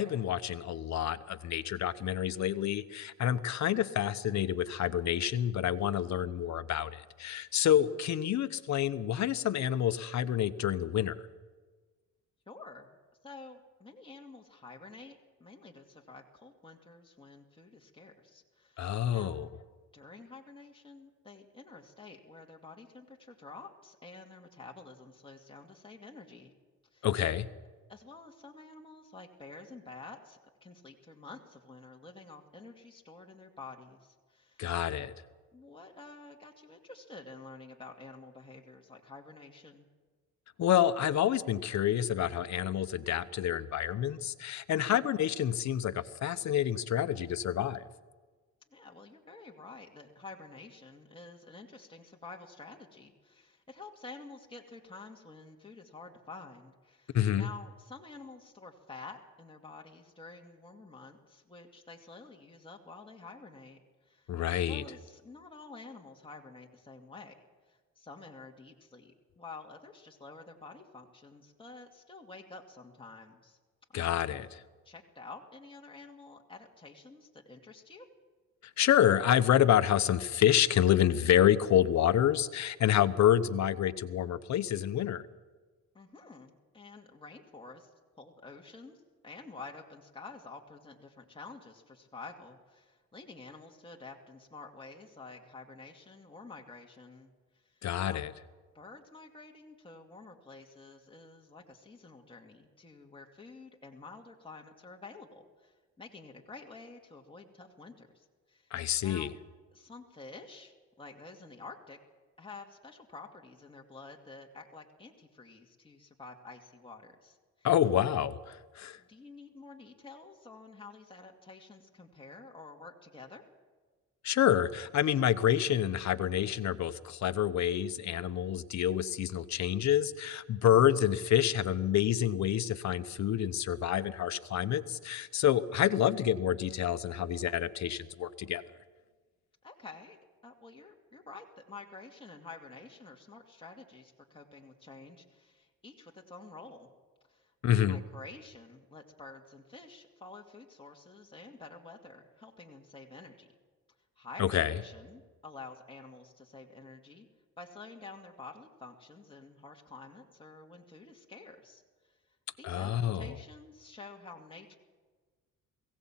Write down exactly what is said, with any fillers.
I've been watching a lot of nature documentaries lately, and I'm kind of fascinated with hibernation, but I want to learn more about it. So, can you explain why do some animals hibernate during the winter? Sure. So many animals hibernate mainly to survive cold winters when food is scarce. Now, Oh, during hibernation, they enter a state where their body temperature drops and their metabolism slows down to save energy. okay. As well as some animals, like bears and bats, uh, can sleep through months of winter, living off energy stored in their bodies. Got it. What uh, got you interested in learning about animal behaviors like hibernation? Well, I've always been curious about how animals adapt to their environments, and Hmm. hibernation seems like a fascinating strategy to survive. Yeah, well, you're very right that hibernation is an interesting survival strategy. It helps animals get through times when food is hard to find. Hmm. Now, some animals store fat in their bodies during warmer months, which they slowly use up while they hibernate. As well Right. as not all animals hibernate the same way. Some enter a deep sleep, while others just lower their body functions, but still wake up sometimes. Have Got you it. checked out any other animal adaptations that interest you? Sure, I've read about how some fish can live in very cold waters and how birds migrate to warmer places in winter. Hmm. And rainforests, cold oceans, and wide open skies all present different challenges for survival, leading animals to adapt in smart ways like hibernation or migration. Got Now, it. birds migrating to warmer places is like a seasonal journey to where food and milder climates are available, making it a great way to avoid tough winters. I Now, see. some fish, like those in the Arctic, have special properties in their blood that act like antifreeze to survive icy waters. Oh, wow. Do you need more details on how these adaptations compare or work together? Sure. I mean, migration and hibernation are both clever ways animals deal with seasonal changes. Birds and fish have amazing ways to find food and survive in harsh climates. So, I'd love to get more details on how these adaptations work together. Okay. Uh, well, you're you're right that migration and hibernation are smart strategies for coping with change, each with its own role. Hmm. Migration lets birds and fish follow food sources and better weather, helping them save energy. Okay. Hibernation allows animals to save energy by slowing down their bodily functions in harsh climates or when food is scarce. These Oh. adaptations show how nature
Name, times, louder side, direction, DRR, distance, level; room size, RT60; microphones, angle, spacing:
voice 1, 0.0-11.1 18.8-19.5 27.0-27.5 34.6-35.1 40.6-47.8 57.1-57.5 64.3-64.8 73.9-74.5 78.8-85.2 97.8-98.3 108.7-109.3 117.6-119.0 124.2-138.6 147.6-148.0 154.4-154.8 162.6-163.3, left 11 dB, 65° left, 13 dB, 1.0 m, -28 dB
voice 2, 12.5-13.0 13.2-19.4 19.9-26.5 26.9-27.1 27.9-34.7 35.5-39.9 44.7-44.8 48.7-63.8 64.0-67.3 67.6-73.6 73.9-74.5 74.8-78.1 85.9-87.9 88.2-98.3 98.7-108.7 109.0-109.3 109.7-112.0 112.4-117.7 119.0-123.4 130.6-130.9 139.6-146.9 147.3-147.5 147.9-153.5 154.2-157.3 157.6-164.8, left 3 dB, 15° left, 1 dB, 2.4 m, -50 dB
22.0 x 17.0 x 7.4 m, 1.4 s
cardioid pair, 90°, 30 cm